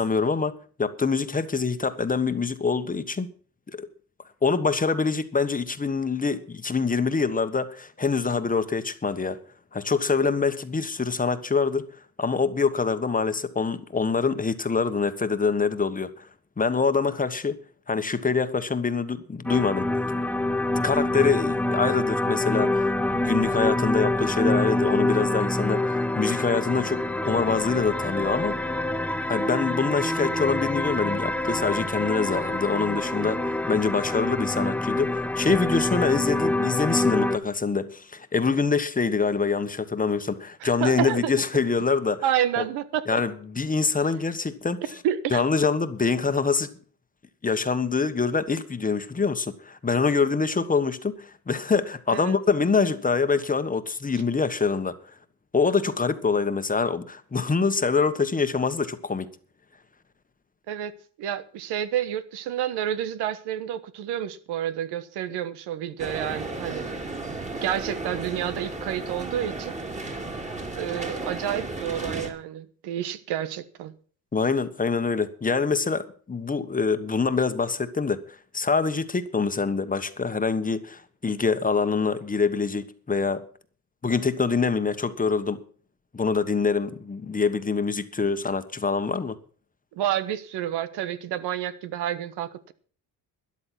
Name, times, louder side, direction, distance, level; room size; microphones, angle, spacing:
voice 1, 0.0-3.3 3.7-3.9 4.4-9.4 9.7-11.9 12.2-16.3 16.6-17.6 17.9-19.9 20.8-28.6 29.3-42.2 42.6-42.7 43.1-44.8 45.3-46.7 47.4-55.0 55.5-59.3 74.3-78.2 78.5-83.4 84.0-85.6 86.1-89.4, left 4 dB, 20° left, 1.3 m, -25 dB
sound 1, 19.4-37.4, left 2 dB, 5° left, 0.8 m, -26 dB
voice 2, 40.6-41.3 42.2-43.2 45.0-45.4 52.1-52.3 60.7-67.0 67.6-69.8 70.8-73.9 89.9-92.7, right 10 dB, 80° right, 1.4 m, -29 dB
sound 2, 66.0-72.3, right 2 dB, 15° right, 2.7 m, -34 dB
13.0 x 11.0 x 5.9 m
cardioid pair, 95°, 39 cm